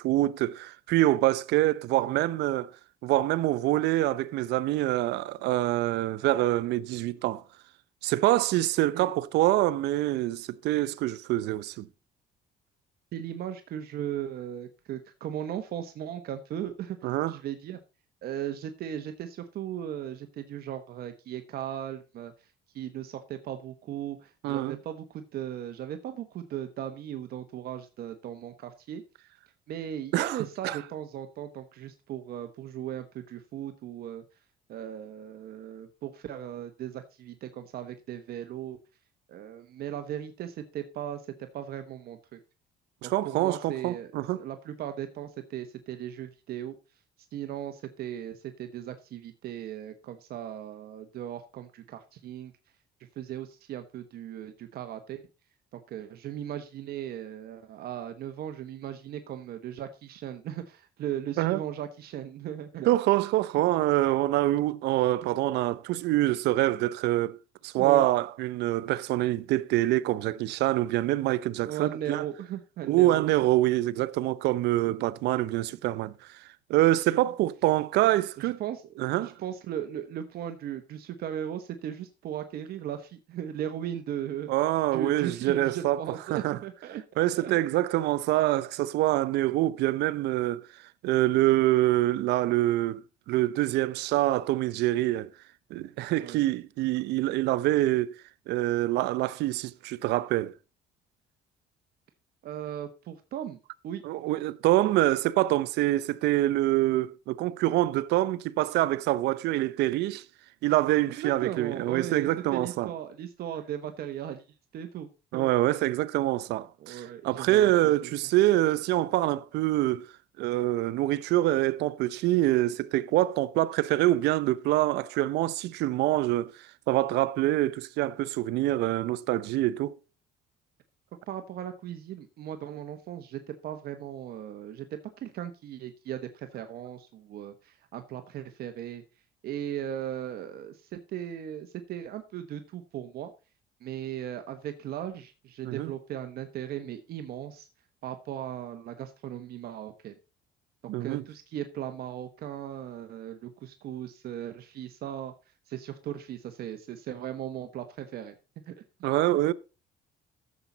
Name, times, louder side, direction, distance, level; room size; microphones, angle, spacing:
voice 1, 0.0-2.7 3.0-7.4 8.0-11.9 17.0-17.4 24.4-24.8 30.1-30.8 43.0-44.4 61.4-61.6 62.9-67.4 67.6-72.2 72.9-76.1 76.7-78.6 79.0-79.3 84.5-86.0 86.3-86.6 87.2-90.6 91.0-95.3 95.7-98.1 98.5-100.5 104.0-110.2 110.6-112.9 115.3-120.0 120.4-126.5 126.9-130.0 145.6-145.9 150.9-151.2 159.0-159.5, right 16 dB, 80° right, 0.6 m, -25 dB
voice 2, 13.1-17.8 18.2-22.3 22.7-29.0 29.7-34.2 34.7-38.8 39.3-42.4 43.0-46.7 47.3-52.5 53.2-55.2 55.7-62.9 67.7-68.0 71.6-73.3 78.4-84.5 84.9-87.0 87.4-87.6 96.2-96.4 102.4-104.0 111.2-114.4 114.7-115.5 116.8-117.7 118.0-118.1 131.3-134.9 135.2-139.0 139.4-143.3 143.8-147.7 148.0-150.1 151.0-155.3 155.7-158.3 158.7-158.8, right 10 dB, 65° right, 1.1 m, -37 dB
13.5 x 7.3 x 3.9 m
cardioid pair, 110°, 17 cm